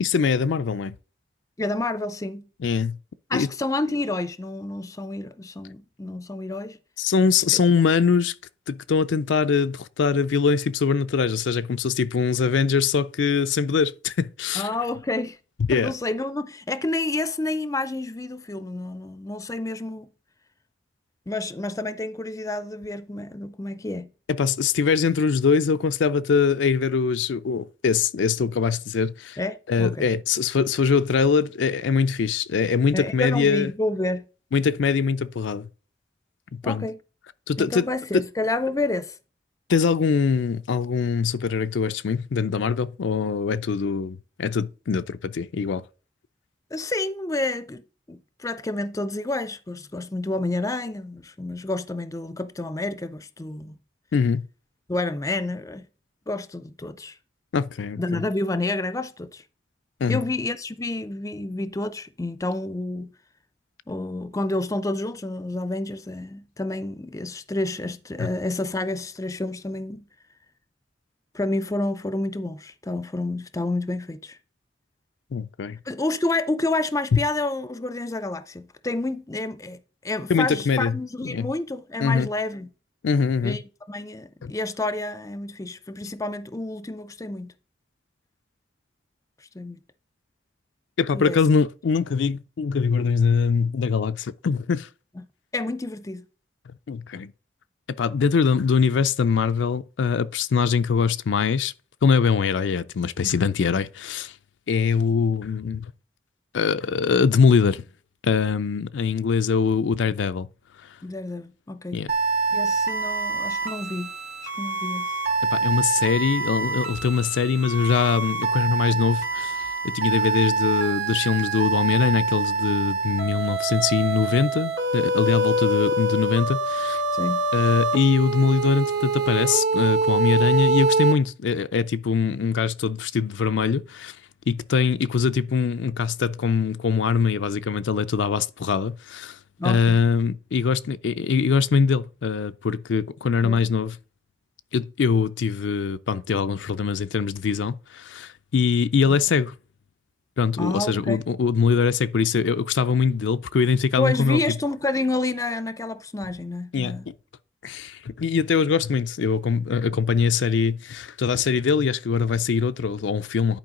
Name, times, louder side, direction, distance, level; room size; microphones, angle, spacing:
voice 1, 0.0-0.9 2.6-3.0 3.3-3.5 7.0-8.3 8.7-14.7 15.7-15.9 24.3-29.4 29.7-33.7 34.5-35.7 36.5-36.9 37.5-37.9 38.1-38.2 39.7-45.8 54.1-54.5 57.5-58.2 60.0-60.3 68.2-68.3 75.3-75.8 77.1-77.2 80.3-81.5 82.0-82.3 83.0-83.6 84.4-84.5 91.0-94.9 96.9-97.3 98.0-101.7 102.0-104.3 104.7-105.9 106.5-107.8 108.2-110.5 111.9-112.1 115.4-127.0 127.5-134.2 134.5-139.4 139.6-144.0 144.7-149.5 150.4-154.4 156.7-157.1 157.6-163.6, left 6 dB, 80° left, 0.4 m, -23 dB
voice 2, 1.6-2.4 3.3-6.8 7.5-7.6 14.5-15.4 15.7-20.1 21.3-24.1 29.4-30.1 32.9-34.2 36.6-37.0 37.6-39.2 46.7-53.7 54.9-55.8 56.3-57.2 58.0-59.4 60.1-63.1 63.9-70.0 71.3-74.4 75.9-79.8 80.0-82.7 83.4-83.6 83.9-87.5 89.5-89.8 91.1-91.4 95.2-95.3 95.5-96.2 103.2-103.5 111.0-112.0 112.5-114.1 114.4-115.2 127.1-127.4 139.6-140.0 143.4-143.6 150.6-151.2 154.0-157.1, left 2 dB, 20° left, 0.4 m, -29 dB
sound 1, 112.1-131.1, right 3 dB, 70° right, 1.7 m, -25 dB
10.5 x 4.5 x 3.8 m
head